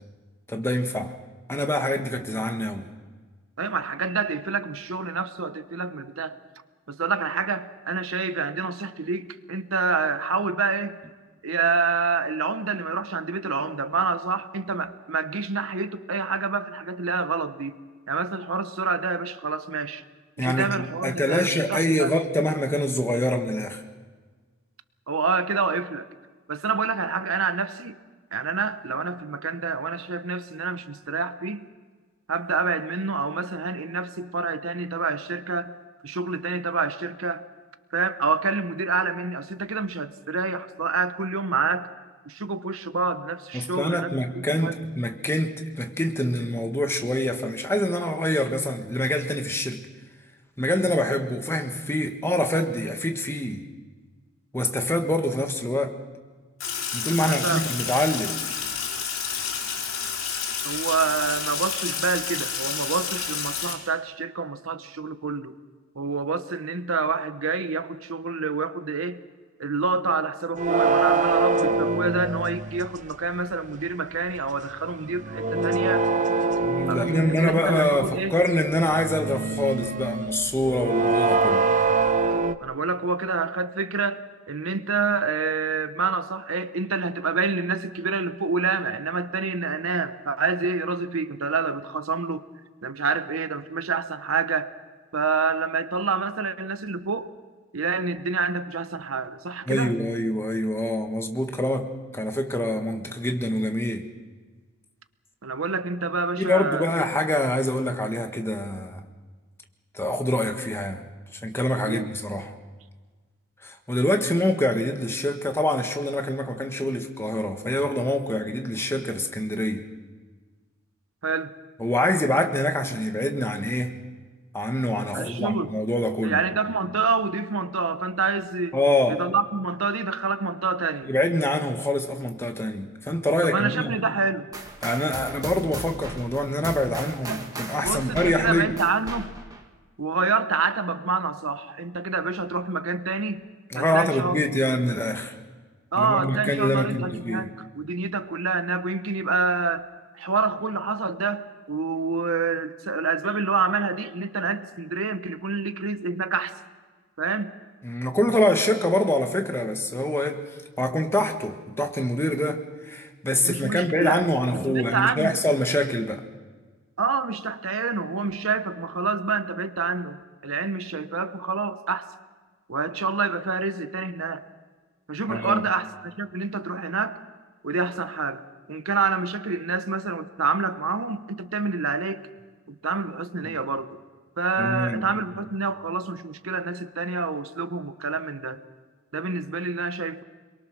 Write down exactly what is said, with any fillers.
طب ده ينفع؟ انا بقى الحاجات دي كانت تزعلني قوي. ايوه، ما الحاجات دي هتقفلك من الشغل نفسه، هتقفلك من البتاع. بس اقول لك على حاجه، انا شايف يعني دي نصيحتي ليك انت. حاول بقى ايه، يا العمده اللي ما يروحش عند بيت العمده، بمعنى صح انت ما, ما تجيش ناحيته في اي حاجه بقى، في الحاجات اللي هي غلط دي. يعني مثلا حوار السرعه ده يا باشا خلاص ماشي، مش يعني هتعمل الحوار ده تاني، اتلاشى الشخص اي ده غلطه مهما كانت صغيره من الاخر. هو اه كده واقف لك. بس انا بقول لك على حاجه، انا عن نفسي يعني انا لو انا في المكان ده وانا شايف نفسي ان انا مش مستريح فيه، هبدا ابعد منه، او مثلا هنقل نفسي في فرع تاني تبع الشركه، في شغل تاني تبع الشركه، فاهم؟ او اكلم مدير اعلى مني. اصل انت كده مش هتستريح، اصل قاعد كل يوم معاك وشكوا في وش بعض، نفس اصل انا الشغل نفس اتمكنت الفلوس. اتمكنت اتمكنت من الموضوع شويه، فمش عايز ان انا اغير مثلا لمجال تاني في الشركه. المجال ده انا بحبه وفاهم فيه، اعرف ادي افيد فيه واستفاد برضه في نفس الوقت. طول ما احنا فاهمك. بنتعلم. هو ما بصش بقى لكده، هو ما بصش للمصلحه بتاعت الشركه ومصلحه الشغل كله. هو بص ان انت واحد جاي ياخد شغل وياخد ايه، اللقطه على حساب اخويا، وانا عمال اربي في اخويا ده ان هو يجي ياخد مكان مثلا مدير مكاني، او ادخله مدير في حته تانيه. لان ان انا فانت بقى هتكون ايه؟ فكرني ان انا عايز الغي خالص بقى من الصوره والموضوع ده كله. انا بقول لك هو كده خد فكره ان انت آه، بمعنى صح ايه، انت اللي هتبقى باين للناس الكبيره اللي فوق ولامع، انما التاني ان انام، فعايز ايه يرازي فيك انت، لا ده بيتخاصم له، ده مش عارف ايه، ده مش ماشي احسن حاجه. فلما يطلع مثلا الناس اللي فوق، يلاقي ان الدنيا عندك مش احسن حاجه، صح كده؟ ايوه ايوه ايوه، اه مظبوط كلامك على فكره، منطقي جدا وجميل. انا بقول لك انت بقى يا في برضه باشا بقى ايه. حاجه عايز اقول لك عليها كده، تاخد رايك فيها يعني عشان كلامك عاجبني قول. صراحه. ودلوقتي في موقع جديد للشركه، طبعا الشغل اللي انا بكلمك ما كانش شغلي في القاهره، فهي واخده موقع جديد للشركه في اسكندريه. حلو. هو عايز يبعتني هناك عشان يبعدني عن ايه، عنه وعن عن اخوه وعن الشغل، الموضوع ده كله. يعني ده في منطقه ودي في منطقه، فانت عايز اه، يطلعك من المنطقه دي يدخلك منطقه تانيه. يبعدني عنهم خالص في منطقه تانيه، فانت طب رايك انا شايف ان ان ده حلو. يعني انا انا برضه بفكر في موضوع ان انا ابعد عنهم، يكون احسن بص انت واريح كده بعدت لي. عنه وغيرت عتبه، بمعنى صح انت كده يا باشا هتروح في مكان تاني، غير هتلاقي ان عتبة شاء بيت يعني من الله. الاخر. انا بقى اه هتلاقي ان المكان شاء اللي الله انا رزقك كنت فيه. هناك ودنيتك كلها هناك، ويمكن يبقى حوار اخوه اللي حصل ده والاسباب اللي هو عملها دي ان انت نقلت اسكندريه، يمكن يكون ليك رزق هناك احسن، فاهم؟ أمم، كله تبع الشركه برضه على فكره، بس هو ايه، هكون تحته تحت المدير ده، بس في مش مكان بعيد مشكله، عنه وعن بس اخوه، بعدت يعني مش عنه. هيحصل مشاكل بقى. اه مش تحت عينه، هو مش شايفك، ما خلاص بقى انت بعدت عنه، العين مش شايفاك وخلاص احسن. وان شاء الله يبقى فيها رزق تاني هناك. فشوف الحوار اه، ده احسن، انا شايف ان انت تروح هناك، ودي احسن حاجه. وان كان على مشاكل الناس مثلا وتتعاملك معاهم، انت بتعمل اللي عليك وبتتعامل بحسن نيه برضه. فاتعامل تمام. بحسن نيه وخلاص، ومش مشكله الناس التانيه واسلوبهم والكلام من ده. ده بالنسبه لي اللي انا شايفه.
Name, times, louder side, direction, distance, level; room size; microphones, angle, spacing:
voice 1, 0.5-1.1 1.5-2.9 20.4-23.8 43.5-49.8 50.6-53.6 54.5-56.0 56.9-58.4 76.6-81.7 99.7-104.1 106.4-109.0 109.9-111.0 111.3-112.5 113.6-119.8 121.8-124.0 124.5-126.4 128.7-129.2 131.0-133.9 134.8-138.8 143.7-145.3 146.0-147.5 157.8-160.4 160.8-166.2 175.3-175.6 183.4-183.5 184.6-185.1, left 1 dB, 10° left, 1.6 m, -25 dB
voice 2, 3.6-6.4 6.9-11.0 11.4-17.8 18.1-20.0 20.4-22.1 25.1-26.1 26.5-28.0 28.3-31.7 32.3-35.7 36.0-37.4 37.9-41.9 42.3-44.1 44.6-44.8 57.2-57.9 60.6-65.6 66.0-69.2 69.6-76.1 76.9-78.3 82.6-84.2 84.5-92.4 92.8-94.7 95.1-97.3 97.7-99.9 105.4-106.9 111.9-112.1 121.2-121.5 125.1-125.7 126.2-128.8 129.1-131.1 133.4-134.5 137.3-137.4 137.8-139.3 140.0-143.4 143.7-144.4 145.9-149.9 150.1-156.5 157.2-157.5 163.4-164.3 164.6-165.4 167.0-172.1 172.7-174.5 175.1-177.2 177.6-178.4 178.7-182.3 182.7-184.0 184.4-188.6 189.1-190.2, right 4 dB, 85° right, 1.0 m, -27 dB
Sink (filling or washing), 56.6-63.7, left 7 dB, 80° left, 4.6 m, -30 dB
sound 1, 70.6-73.0 74.9-78.1 78.7-82.6, right 4 dB, 35° right, 0.7 m, -24 dB
sound 2, 134.5-139.6, right 2 dB, 20° right, 1.8 m, -36 dB
26.5 x 23.0 x 6.2 m
head